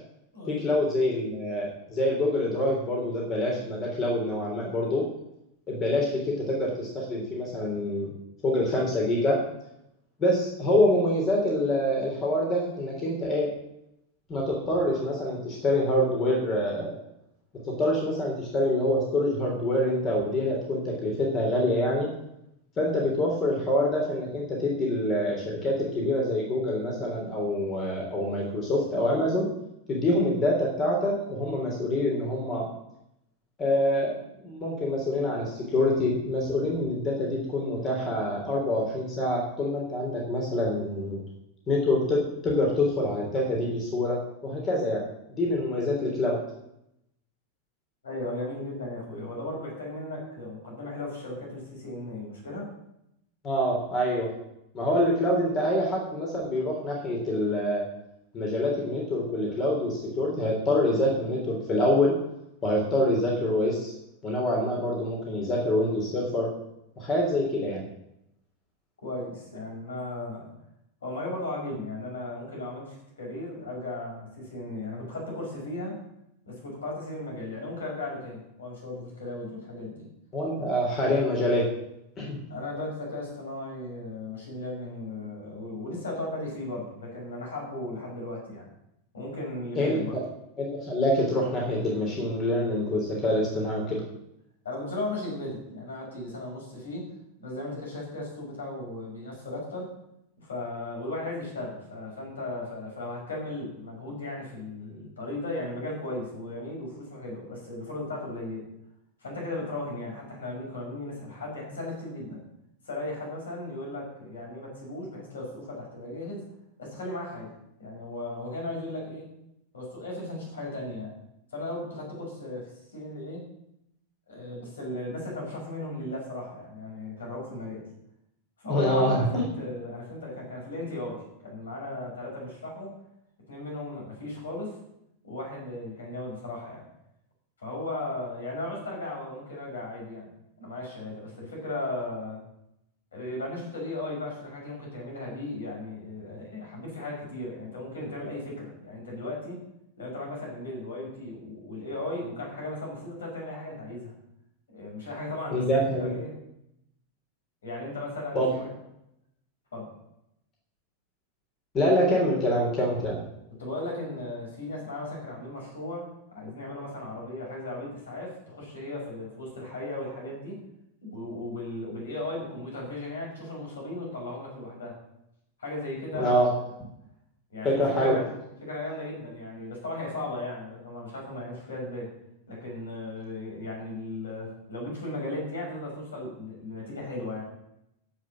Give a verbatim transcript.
في كلاود زي ال- زي الجوجل درايف برضو، ده ببلاش، ما ده كلاود نوعا ما برضو ببلاش ليك، انت تقدر تستخدم فيه مثلا فوق الخمسة جيجا. بس هو مميزات ال- الحوار ده انك انت ايه، ما تضطرش مثلا تشتري هاردوير، ما تضطرش مثلا تشتري اللي هو ستورج هاردوير انت، ودي هتكون تكلفتها غالية يعني. فانت بتوفر الحوار ده في انك انت تدي الشركات الكبيره زي جوجل مثلا او او مايكروسوفت او امازون، تديهم الداتا بتاعتك، وهم مسؤولين ان هم آه، ممكن مسؤولين عن السكيورتي، مسؤولين ان الداتا دي تكون متاحه أربعة وعشرين ساعه. طول ما انت عندك مثلا نتورك تقدر تدخل على الداتا دي بسهوله، وهكذا يعني. دي من مميزات الكلاود. ايوه جميل جدا يا اخويا. هو ده برضو بيحتاج منك مقدمه حلوه في الشبكات السي سي ان اي، مش كده؟ اه ايوه. ما هو الكلاود انت اي حد مثلا بيروح ناحيه ال مجالات النتورك والكلاود والسكيورتي هيضطر يذاكر نتورك في الاول، وهيضطر يذاكر او اس، ونوعا ما برضه ممكن يذاكر ويندوز سيرفر وحاجات زي كده يعني. كويس. يعني انا هو المجال برضو عاجبني، يعني انا ممكن لو عملت شيفت كارير ارجع سي سي ان اي. انا كنت خدت كورس فيها بس كنت قررت اسيب المجال، يعني ممكن ارجع له تاني وامشي برضه في الكلاود والحاجات دي. وانت حاليا مجال ايه؟ انا دلوقتي ذكاء اصطناعي، ماشين ليرنينج، ولسه يعتبر بادئ فيه برضه، لكن انا حابه لحد دلوقتي يعني، وممكن اللي ايه جاي اللي خ- برضه. ايه اللي خلاك تروح ناحيه الماشين ليرنينج والذكاء الاصطناعي وكده؟ انا كنت في الاول ماشي امبيدد، يعني انا قعدت يجي سنه ونص فيه، بس زي ما انت كده شايف كده السوق بتاعه بيقفل اكتر. ف والواحد عايز يشتغل، ف... فانت ف... فلو هتكمل مجهود يعني في الطريق ده، يعني مجال كويس وجميل وفلوسه حلوه، بس الفرص بتاعته قليله. فانت كده بتراهن يعني. حتى احنا بنيجي كنا بنيجي نسال حد، احنا سالنا كتير جدا، تسال اي حد مثلا يقول لك يعني ما تسيبوش، بحيث لو السوق فتح تبقى جاهز، بس خلي معاه حاجه. يعني هو هو كان عايز يقول لك ايه، هو السوق قافل فنشوف حاجه تانية يعني. فانا الاول كنت خدت كورس في السي سي ان اي، آه، بس ال- الناس اللي كانوا بيشرحوا فيه منهم لله بصراحه، يعني يعني كان رؤوف في المجال. فهو يوم ما انا اه. فهمت، آه، انا فهمت. كان كان في الان تي اي كان معانا ثلاثه بيشرحوا، اتنين منهم مفيش خالص، وواحد اللي كان جامد بصراحه يعني. فهو يعني لو عاوزت ارجع ممكن ارجع عادي يعني، انا معايا الشهاده. بس الفكره آه، بعدين شفت الاي اي بقى، شفت الحاجات اللي ممكن تعملها بيه يعني. آه، حبيت في حاجات كتيره يعني. انت ممكن تعمل اي فكره يعني. انت دلوقتي لو انت معاك مثلا امبيدد واي او تي والاي اي، وكان حاجه مثلا بسيطه، تقدر تعمل اي حاجه انت عايزها. مش اي حاجه طبعا، بس ده الفكره حقيقي. ايه. يعني انت مثلا في اتفضل. مج... اتفضل. لا لا، كمل كلامك، كمل كلامك. كنت بقول لك ان في ناس معايا مثلا كانوا عاملين مشروع، عايزين يعملوا مثلا عربيه، حاجه زي عربيه اسعاف، تخش هي في, في وسط الحقيقه والحاجات دي، و- وبال وبالاي اي بالكمبيوتر فيجن، يعني تشوف المصابين وتطلعهم لك لوحدها، حاجه زي كده. اه، يعني فكره فكره حلوه. جا... فكره جامده جدا يعني. بس طبعا هي صعبه يعني، هم مش عارف هم هيمشوا فيها ازاي. لكن آه، يعني ال... لو جيت تشوف المجالات دي يعني تقدر توصل ل- لنتيجه حلوه يعني.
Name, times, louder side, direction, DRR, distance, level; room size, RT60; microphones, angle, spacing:
voice 1, 0.5-5.0 5.7-8.1 8.4-9.4 10.2-13.5 14.3-16.9 17.7-22.1 22.8-29.5 29.9-32.7 33.6-41.2 41.7-44.2 44.4-45.0 45.3-46.4 53.4-54.3 54.7-57.8 58.3-62.1 62.6-63.9 64.2-66.5 67.0-67.8 80.3-81.6 82.2-82.4 89.8-90.2 90.6-94.0 128.7-129.4 155.5-156.1 158.3-158.5 161.7-163.2 176.1-176.5 177.6-178.2, left 1 dB, 30° left, -2 dB, 3.7 m, -26 dB
voice 2, 48.0-52.6 69.0-70.5 71.0-75.9 76.5-80.0 82.5-88.7 89.1-90.2 94.6-97.1 97.4-99.9 100.4-108.6 109.2-112.4 112.9-116.4 116.8-117.5 117.8-119.2 119.7-121.1 121.5-122.7 122.9-123.4 124.3-127.8 128.6-132.9 133.5-134.8 135.2-136.9 137.6-140.3 140.6-142.4 143.1-149.6 150.0-154.2 154.7-156.3 157.6-158.7 159.7-159.9 163.6-166.0 166.3-170.6 171.0-174.9 175.6-176.6 177.5-178.3 178.6-182.1 182.5-187.4, left 2 dB, 65° left, -2 dB, 5.8 m, -36 dB
15.5 x 6.0 x 7.3 m, 0.81 s
figure-of-eight pair, 90°, 0 cm